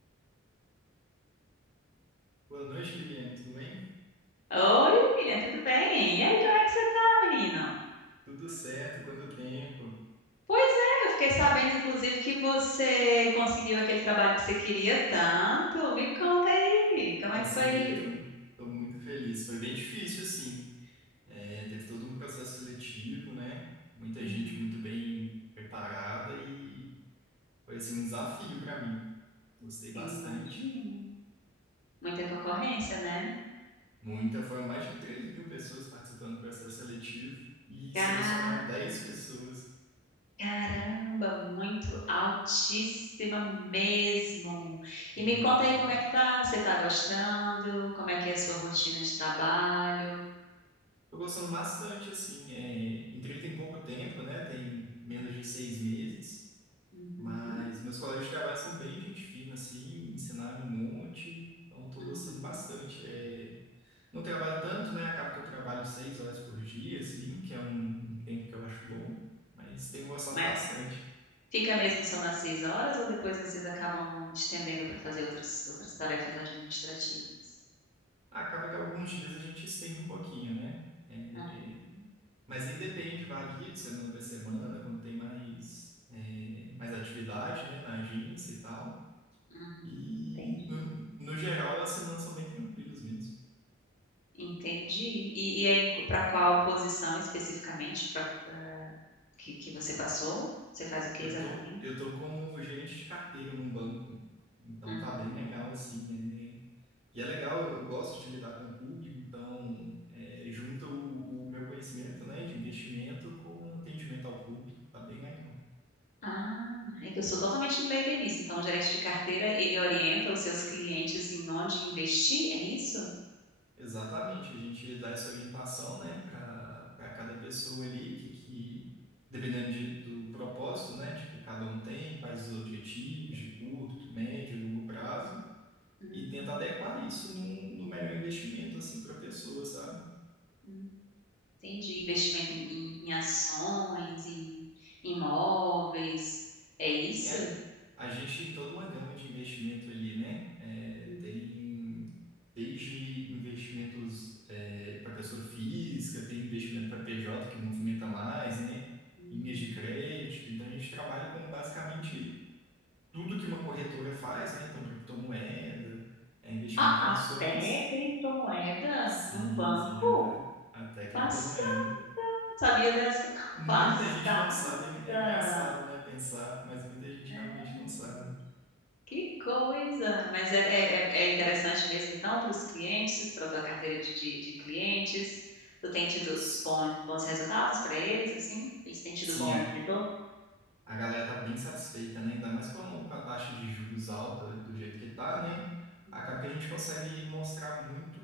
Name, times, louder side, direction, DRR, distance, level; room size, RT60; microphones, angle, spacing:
voice 1, 2.5-3.8 8.3-9.9 17.3-18.3 18.6-20.9 21.3-23.7 23.9-26.9 27.7-29.0 29.6-30.7 34.0-37.4 37.7-39.7 45.2-45.9 51.1-56.4 57.2-63.6 64.1-69.2 69.5-71.0 78.3-81.8 82.5-89.0 89.8-93.3 101.2-104.2 104.6-106.6 107.1-115.6 123.8-128.9 129.3-135.4 136.1-140.1 147.2-147.5 148.0-152.1 152.6-158.8 159.3-162.3 163.1-166.1 166.4-168.1 169.1-170.4 170.7-172.0 173.5-178.4 186.3-186.7 189.2-189.7 190.9-195.7 196.1-198.2, equal, 30° right, -6 dB, 0.9 m, -40 dB
voice 2, 4.5-7.8 10.5-18.0 24.2-24.7 29.9-31.1 32.0-33.3 37.9-38.7 40.4-50.2 56.9-57.6 62.0-62.6 68.9-69.1 70.3-70.5 71.5-77.2 81.3-82.0 89.5-89.9 90.4-90.8 94.4-98.0 98.4-98.9 99.4-100.5 100.7-101.8 104.8-105.2 116.2-123.1 136.0-136.5 140.6-140.9 141.6-144.6 145.0-146.4 146.8-147.5 151.0-151.2 159.2-159.9 166.8-167.1 167.4-170.2 171.1-171.8 172.2-173.9 174.2-175.7 177.3-178.3 179.1-185.3 185.9-186.4 186.6-190.0, left 1 dB, 40° left, -4 dB, 0.7 m, -31 dB
3.2 x 2.0 x 3.8 m, 1.1 s
head